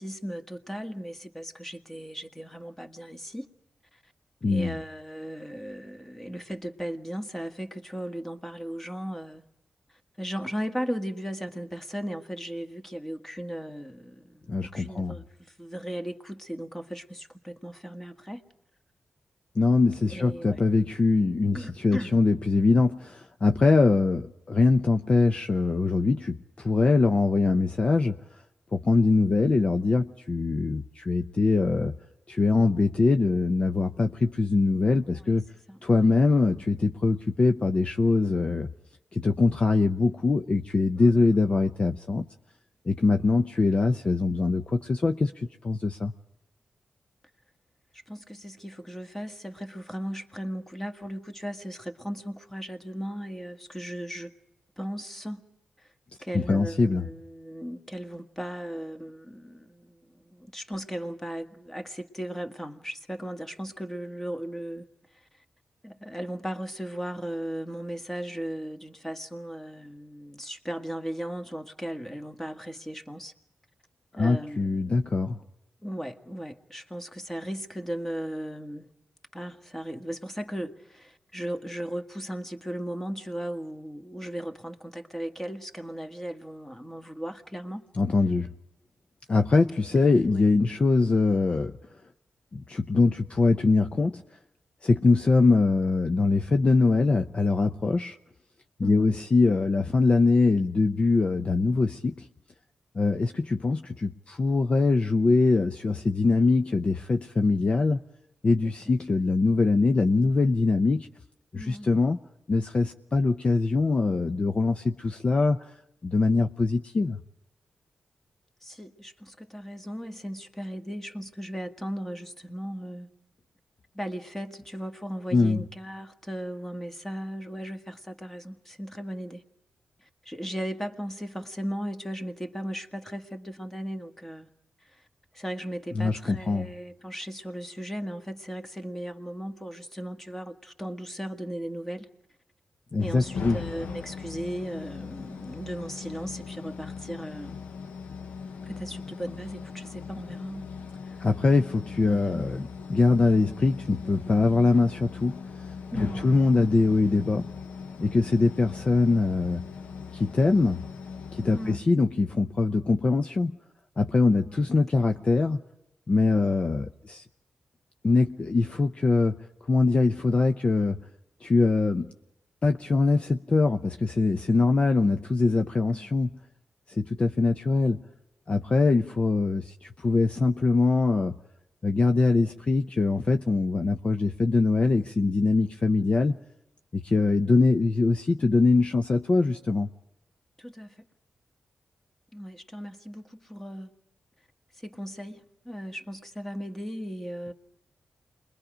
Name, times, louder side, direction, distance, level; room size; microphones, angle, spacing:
voice 1, 0.0-3.5 4.4-9.4 10.2-18.4 20.1-20.6 21.5-22.1 35.1-35.4 35.7-36.2 38.2-38.5 40.9-41.1 47.9-54.3 54.8-55.4 56.2-64.9 65.8-73.3 74.2-75.4 75.8-78.9 79.3-87.9 89.9-90.4 98.8-99.2 108.6-108.7 111.5-111.9 118.6-123.1 123.9-129.4 130.0-134.5 134.9-135.0 135.3-142.1 143.0-147.6 148.6-150.7 151.0-151.3 152.0-152.5 155.9-156.7 161.5-161.9 164.4-165.1 175.9-176.1 187.1-187.4 190.6-191.1 192.3-193.9 194.8-197.5, equal, 10° left, 1.7 m, -37 dB
voice 2, 4.4-4.8 14.5-15.2 19.6-28.2 28.7-31.9 32.3-35.4 35.8-38.7 39.1-42.3 42.9-46.1 56.3-57.1 74.2-75.4 88.0-88.5 89.3-91.7 92.5-94.2 94.8-98.2 98.8-102.3 102.9-108.0 108.4-111.1 111.5-112.2 112.5-115.7 116.0-117.2 125.3-125.6 135.9-136.7 142.9-143.6 151.2-155.5 156.0-157.5 158.0-159.7 160.1-160.8 161.3-163.6 164.0-165.6 166.1-167.2 168.0-169.4 169.7-171.0 171.4-172.1 172.6-176.3 177.0-178.0 178.5-181.3 181.8-186.4 186.9-189.9, left 3 dB, 40° left, 0.7 m, -23 dB
sound 1, 143.0-161.8, left 5 dB, 80° left, 0.9 m, -40 dB
28.5 x 22.0 x 5.1 m
cardioid pair, 80°, 3 cm